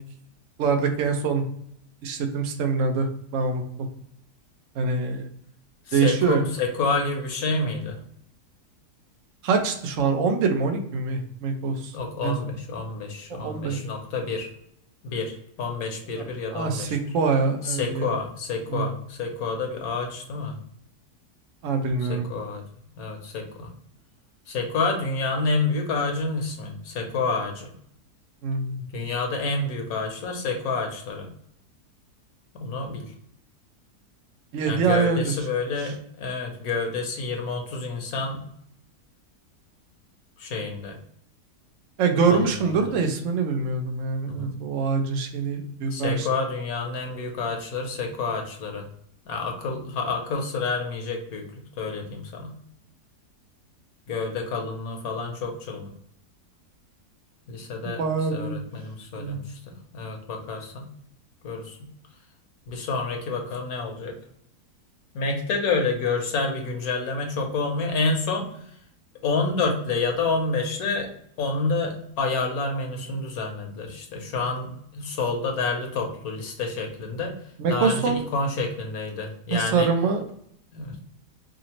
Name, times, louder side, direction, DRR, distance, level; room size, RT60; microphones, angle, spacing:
voice 1, 0.6-1.4 2.0-3.1 3.3-3.6 4.8-5.2 5.9-6.4 9.4-11.9 12.2-12.4 13.3-13.8 16.2-16.3 16.5-18.1 18.7-18.9 21.6-22.2 28.4-28.8 34.5-35.2 42.0-46.3 57.8-58.5 59.1-59.4 77.6-78.2 79.5-80.2, right 5 dB, 60° right, 4 dB, 0.9 m, -24 dB
voice 2, 5.9-8.0 11.9-14.5 15.0-17.0 17.6-20.6 22.0-22.6 23.0-23.7 24.5-27.7 28.9-31.3 32.5-33.1 34.6-38.4 40.4-41.0 42.3-42.8 44.3-44.5 45.9-48.9 49.3-51.5 51.8-52.5 54.1-55.9 57.5-58.0 58.3-60.9 61.4-61.9 62.7-64.1 65.1-68.5 69.2-71.1 71.4-77.3 77.7-79.9 80.7-81.0, left 3 dB, 65° left, 2 dB, 1.2 m, -28 dB
5.0 x 2.0 x 2.8 m, 0.69 s
omnidirectional pair, 1.7 m